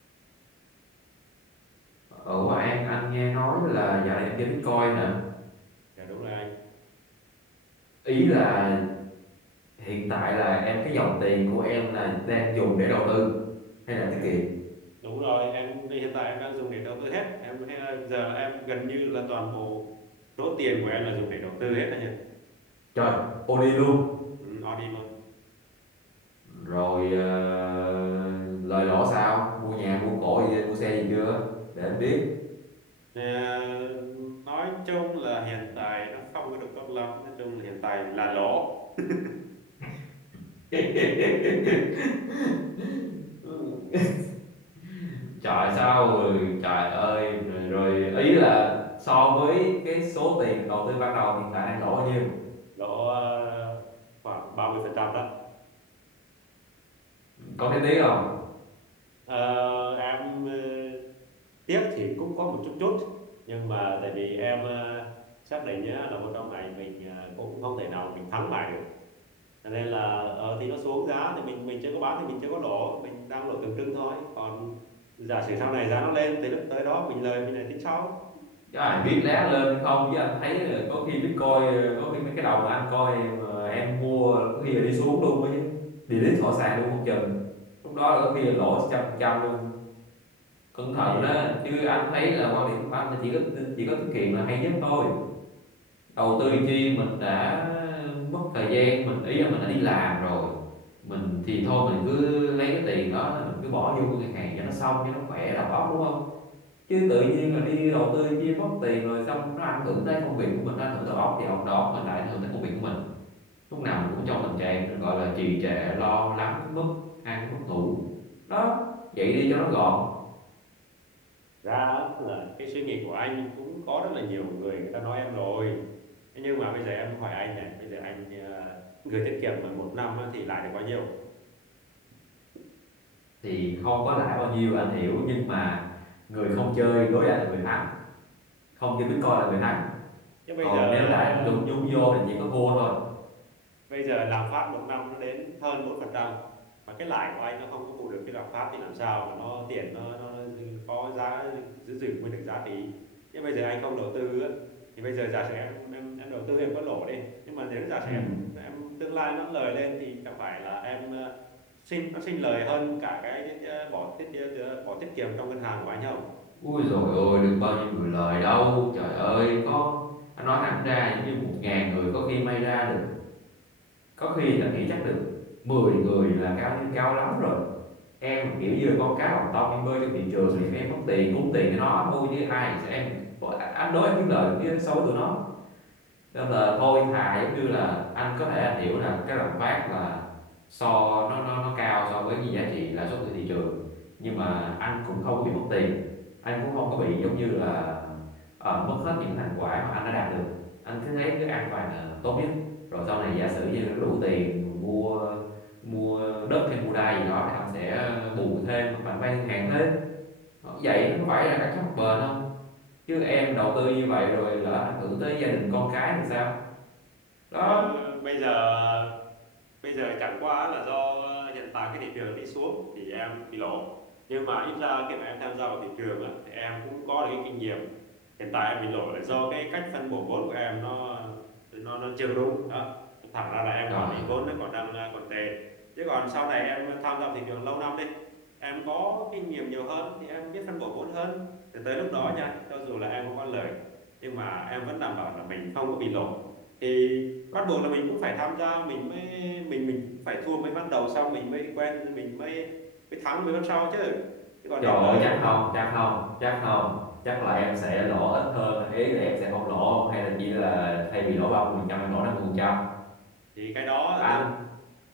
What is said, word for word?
Ủa An, anh nghe nói là dạo này em chơi Bitcoin hả? Dạ đúng rồi anh. Ý là hiện tại là em cái dòng tiền của em là đang dùng để đầu tư hay là tiết kiệm? Đúng rồi, em hiện tại em đang dùng để đầu tư hết. Em giờ em gần như là toàn bộ số tiền của em là dùng để đầu tư hết anh nhỉ. Trời, ô đi luôn. Ừ, Audi luôn. Rồi ờ, lời lỗ sao? Mua nhà, mua cổ gì, mua xe gì chưa? Để anh biết. Ờ, nói chung là hiện tại nó không có được tốt lắm. Nói chung là hiện tại là lỗ. Trời sao rồi, trời ơi. Rồi ý là so với cái số tiền đầu tư ban đầu hiện tại đang lỗ bao nhiêu? Lỗ ờ, khoảng ba mươi phần trăm đó. Có thấy tiếc không? Ờ, em ờ, tiếc thì cũng có một chút chút, nhưng mà tại vì em ờ, xác định nhá là một trong này mình ờ, cũng không thể nào mình thắng lại được. Cho nên là ờ, thì nó xuống giá thì mình mình chưa có bán thì mình chưa có lỗ, mình đang lỗ tượng trưng thôi. Còn giả sử sau này giá nó lên thì lúc tới đó mình lời mình lại tính sau. Chứ ai biết lé lên không, chứ anh thấy là có khi Bitcoin, có khi mấy cái đồng mà anh coi mà em mua có khi là đi xuống luôn ấy chứ, delete họ sàn luôn không chừng, lúc đó là có khi là lỗ trăm phần trăm luôn. Cẩn thận đó, chứ anh thấy là quan điểm của anh là chỉ có chỉ có tiết kiệm là hay nhất thôi. Đầu tư chi mình đã mất thời gian, mình ý là mình đã đi làm rồi, mình thì thôi mình cứ lấy cái tiền đó mình cứ bỏ vô ngân hàng cho nó xong, cho nó khỏe đầu óc, đúng không? Chứ tự nhiên là đi đầu tư chia mất tiền rồi xong nó ảnh hưởng tới công việc của mình, nó ảnh hưởng tới đầu óc thì ông đó mình lại ảnh hưởng tới công việc của mình. Lúc nào mình cũng trong tình trạng gọi là trì trệ, lo lắng, mất ăn mất ngủ đó. Vậy đi cho nó gọn. Ra là cái suy nghĩ của anh cũng có rất là nhiều người người ta nói em rồi. Thế nhưng mà bây giờ em hỏi anh này, bây giờ anh ờ, gửi tiết kiệm mà một năm á thì lại được bao nhiêu? Thì không có lãi bao nhiêu anh hiểu, nhưng mà người không chơi đối lại là người thắng, không chơi Bitcoin là người thắng. Chứ bây Còn nếu giờ lại đụng nhúng vô thì chỉ có thua thôi. bây giờ lạm phát một năm nó đến hơn bốn phần trăm, mà cái lãi của anh nó không có phụ được cái lạm phát thì làm sao mà nó tiền nó, nó, nó có giá giữ gìn nguyên được giá trị. Nhưng bây giờ anh không đầu tư á, thì bây giờ giả sử em em, em đầu tư em có lỗ đi, nhưng mà nếu giả sử Ừ. em em tương lai nó lời lên thì chẳng phải là em ờ, sinh nó sinh lời hơn cả cái, cái bỏ tiết bỏ tiết kiệm trong ngân hàng của anh không? Ui rồi ôi, được bao nhiêu người lời đâu, trời ơi. Có anh nói hẳn ra giống như một ngàn người có khi may ra được, có khi là nghĩ chắc được mười người là cao cao lắm rồi. Em kiểu như là con cá lòng tông em bơi trong thị trường thì em mất tiền cúng tiền cho nó thôi, chứ ai sẽ em anh đối em kiếm lời với so với tụi nó. Nên là thôi thà giống như là anh có thể anh hiểu là cái lạm phát là so nó nó nó cao so với cái giá trị lãi suất của thị trường, nhưng mà anh cũng không có bị mất tiền, anh cũng không có bị giống như là ờ, mất hết những thành quả mà anh đã đạt được. Anh cứ thấy cái an toàn là tốt nhất. Rồi sau này giả sử như là đủ tiền mua mua đất hay mua đai gì đó thì anh sẽ bù thêm hoặc là vay ngân hàng thêm. Vậy nó phải là các chất bền không? Chứ em đầu tư như vậy rồi là ảnh hưởng tới gia đình con cái thì sao? Ờ, Đó. bây giờ bây giờ chẳng qua là do hiện tại cái thị trường đi xuống thì em bị lỗ, nhưng mà ít ra khi mà em tham gia vào thị trường á, thì em cũng có được cái kinh nghiệm. Hiện tại em bị lỗ là do cái cách phân bổ vốn của em nó nó nó chưa đúng đó. Thẳng ra là em quản lý Rồi. vốn nó còn đang còn tệ, chứ còn sau này em tham gia vào thị trường lâu năm đi, em có kinh nghiệm nhiều hơn thì em biết phân bổ vốn hơn, thì tới lúc đó nha, cho dù là em không có lời nhưng mà em vẫn đảm bảo là mình không có bị lỗ. Thì bắt buộc là mình cũng phải tham gia, mình mới mình mình phải thua mới bắt đầu, xong mình mới quen, mình mới mới thắng mới bắt sau chứ. Chứ còn Trời nếu ơi, mà chắc không, chắc không, chắc không. Chắc là em sẽ lỗ ít hơn, ý là em sẽ không lỗ, hay là chỉ là thay vì lỗ ba mươi phần trăm em lỗ năm mươi phần trăm. thì cái đó Anh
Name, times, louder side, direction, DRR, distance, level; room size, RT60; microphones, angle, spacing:
voice 1, 2.1-5.2 8.0-8.9 9.8-13.3 13.9-14.5 22.9-23.2 23.5-24.1 26.5-31.4 31.7-32.3 40.7-44.1 44.8-52.3 57.4-58.3 78.7-85.8 86.1-87.4 87.8-89.8 90.7-95.2 96.2-100.5 101.0-106.2 106.9-113.0 113.7-116.9 117.2-118.0 118.5-118.8 119.1-120.0 133.4-135.8 136.3-137.9 138.8-139.8 140.6-143.0 158.0-158.3 166.6-170.0 170.4-173.0 174.2-175.2 175.6-177.6 178.2-185.4 186.3-190.2 190.7-193.7 194.2-195.9 196.4-198.2 198.6-200.5 200.8-202.6 202.9-205.4 205.8-210.0 210.6-212.4 213.1-216.5 217.5-217.9 233.9-234.3 242.2-242.3 254.8-257.0 257.2-262.8 264.2-264.4, equal, 55° left, -3 dB, 0.6 m, -25 dB
voice 2, 6.0-6.5 14.2-14.3 15.0-19.9 20.4-22.1 24.4-25.1 33.1-39.3 39.9-40.1 52.8-53.9 54.2-55.3 59.3-61.0 61.7-63.0 63.5-65.1 65.5-68.8 69.6-74.8 75.2-78.1 91.0-91.3 96.3-96.7 114.3-114.4 121.6-125.8 126.3-128.8 129.0-131.1 140.5-141.6 143.9-146.4 147.0-152.9 153.3-154.6 155.0-161.4 161.9-166.3 180.4-181.0 217.6-219.2 219.8-223.9 224.3-227.9 228.4-231.4 231.7-232.9 233.3-235.6 236.0-238.1 238.6-241.4 241.7-243.8 244.2-246.4 246.8-252.7 253.1-254.2 254.6-255.6 263.6-264.4, right 2 dB, 65° right, 4 dB, 0.4 m, -30 dB
2.9 x 2.8 x 2.2 m, 0.94 s
head